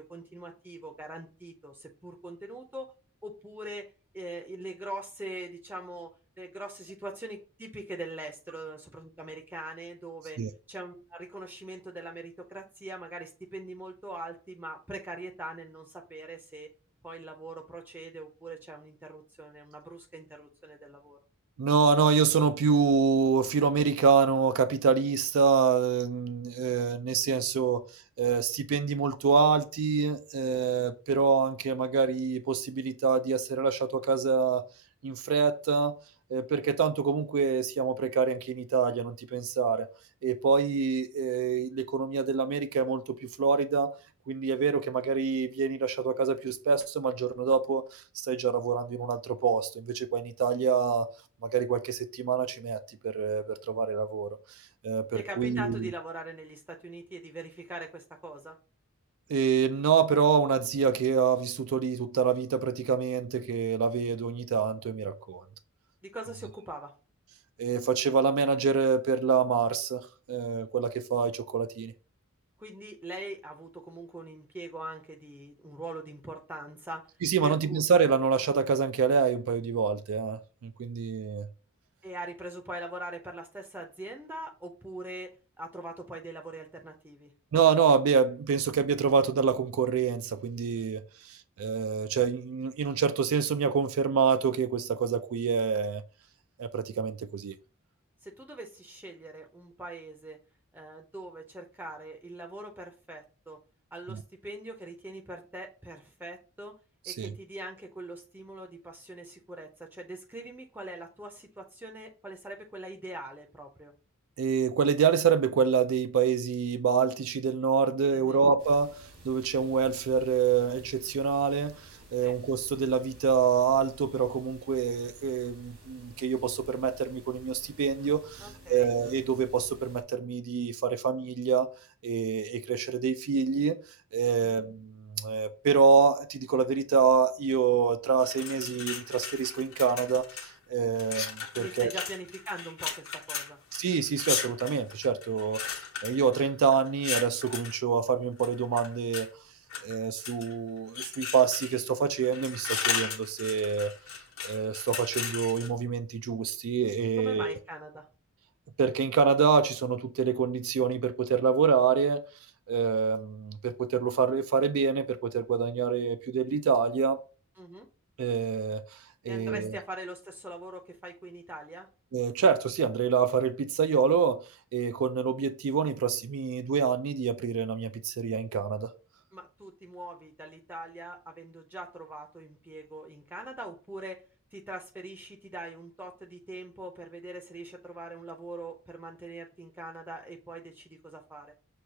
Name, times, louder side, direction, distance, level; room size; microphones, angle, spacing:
voice 1, 0.0-2.9 3.2-3.9 4.1-10.4 10.7-16.7 17.0-21.2 55.1-58.6 66.0-66.9 72.6-77.1 77.4-77.8 82.0-87.3 98.2-100.4 100.7-103.6 103.9-106.7 107.1-113.9 118.1-118.4 122.2-122.3 128.4-128.9 134.4-134.6 141.5-143.6 157.2-158.1 167.6-167.9 169.2-171.9 179.3-184.2 184.5-191.5, right 1 dB, 10° right, 0.5 m, -42 dB
voice 2, 21.6-27.8 28.2-34.7 35.0-36.0 36.3-39.9 40.2-44.0 44.3-51.1 51.4-54.3 54.8-55.9 59.3-65.4 67.6-71.9 77.2-81.5 87.5-96.0 96.6-97.5 107.1-107.3 114.4-131.7 132.0-133.8 134.1-141.9 143.7-145.6 146.0-149.3 149.8-153.9 154.4-157.5 158.8-162.3 162.7-167.2 168.2-168.8 169.2-169.8 172.1-178.9, right 6 dB, 90° right, 0.4 m, -26 dB
sound 1, 118.6-130.0, equal, 70° right, 1.6 m, -52 dB
sound 2, 138.2-140.5 141.0-147.8 148.4-149.3 149.7-150.5 150.9-151.9 152.2-155.7, left 7 dB, 85° left, 1.0 m, -35 dB
6.2 x 2.3 x 2.7 m
head